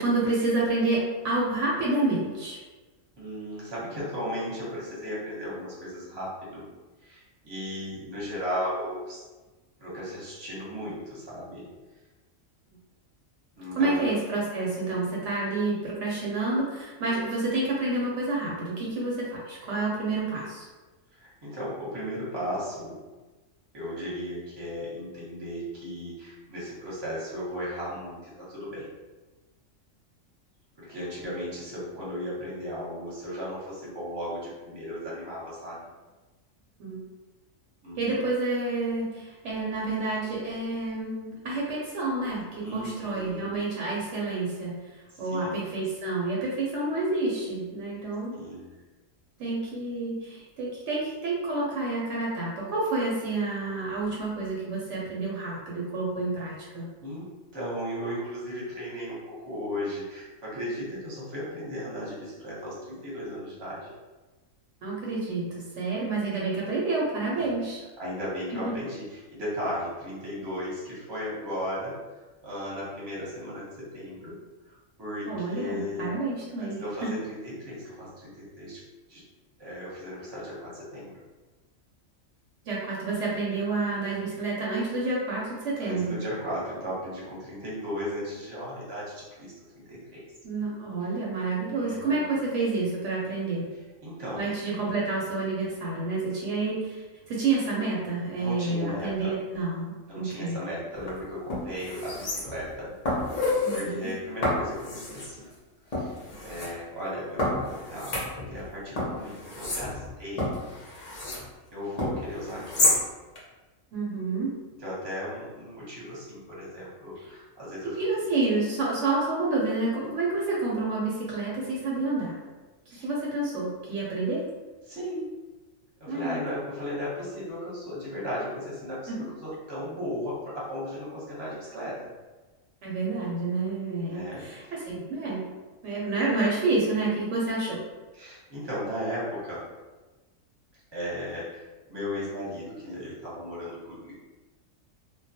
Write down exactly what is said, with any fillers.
Quando precisa aprender algo rapidamente. Hum, sabe que atualmente eu precisei aprender algumas coisas rápido e, no geral, eu s procrastino muito, sabe. Como é que é Então esse processo então? Você está ali procrastinando, mas você tem que aprender uma coisa rápido. O que que você faz? Qual é o primeiro passo? então, o primeiro passo, eu diria que é entender que nesse processo eu vou errar muito e tá tudo bem. Porque antigamente se eu quando eu ia aprender algo, se eu já não fosse bom logo de primeira, eu desanimava, sabe. Hum. E aí Uhum. depois, eh eh, na verdade, eh, a repetição, né, que constrói Uhum. realmente a excelência ou a Sim, perfeição. E a perfeição não existe, né, então sim. tem que tem que tem que tem que colocar aí a cara a tapa. Qual foi, assim, a a última coisa que você aprendeu rápido e colocou em prática? Então, eu inclusive treinei um pouco hoje. Tu acredita que eu só fui aprender a andar de bicicleta aos trinta e dois anos de idade? Não acredito, sério? Mas ainda bem que aprendeu, parabéns. Ainda bem que eu aprendi. E detalhe, trinta e dois que foi agora, hã, na primeira semana de setembro, Olha, porque parabéns antes de também. eu fazer trinta e três, que eu faço trinta e três de de eh, eu fiz aniversário dia quatro de setembro. Dia quatro você aprendeu a andar de bicicleta antes do dia quatro de Antes do setembro. dia quatro, então aprendi com trinta e dois antes de ó, a idade de Cristo, trinta e três. No olha, maravilhoso. Como é que Uhum. você fez isso para aprender? Então, Antes de completar o seu aniversário, né, você tinha aí você tinha essa meta? não Eh, tinha meta, aprender não, não tinha essa ok. meta. Eu lembro que eu comprei a bicicleta, porque Uhum. primeira coisa que eu esqueci, eh, olha, eu vou comprar, porque a partir do momento que eu gastei, eu vou querer usar aquilo. Uhum. Então até um um motivo, assim, por exemplo, às vezes eu E fico assim, só só só uma dúvida, né, como como é que você compra uma bicicleta sem saber andar? O Que que você pensou? Que ia aprender? sim, eu falei: "Ai, não é", eu falei: "Não é possível que eu sou", de verdade, eu pensei assim: "Não é possível que eu sou tão burro a po a ponto de não conseguir andar de bicicleta", É verdade, né, né. é, assim, é, é, não é não é difícil, né, o que que você achou? Então, na época, eh, meu ex-marido, que ele estava morando comigo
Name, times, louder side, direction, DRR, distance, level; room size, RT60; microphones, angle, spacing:
voice 1, 0.0-2.6 13.8-20.7 36.8-37.0 38.0-48.4 49.4-56.9 64.8-67.8 68.6-68.7 75.3-77.1 82.7-86.2 90.4-93.7 94.4-100.6 103.6-104.1 113.9-114.5 117.2-117.3 117.8-122.4 122.9-124.4 126.1-126.5 129.1-129.2 132.8-135.5 135.8-137.8, right 3 dB, 70° right, -5 dB, 0.9 m, -29 dB
voice 2, 3.2-6.7 7.0-9.2 9.8-11.7 13.6-14.0 21.1-23.0 23.7-28.9 30.8-35.9 37.8-38.3 42.5-43.6 45.1-45.7 48.3-48.7 57.0-63.9 67.3-67.5 68.0-72.0 72.4-74.3 74.7-76.2 76.6-78.8 79.1-79.2 79.6-81.1 85.8-90.2 91.7-92.3 94.0-94.5 98.4-99.4 100.1-102.9 103.3-105.4 105.9-106.1 106.4-108.2 108.5-110.5 111.7-113.0 114.8-118.0 120.0-120.1 122.9-123.1 124.8-125.3 126.0-132.1 134.0-134.5 138.1-139.7 140.9-141.6 141.9-144.1, equal, 25° right, -7 dB, 0.7 m, -36 dB
sound 1, 100.9-101.1 101.5-102.7 103.0-103.8 104.4-105.3 105.9-106.7 107.4-108.7 109.0-111.4 112.0-113.0 113.3-113.4, left 2 dB, 45° left, 0.5 m, -29 dB
2.2 x 2.0 x 2.7 m, 1.2 s
omnidirectional pair, 1.4 m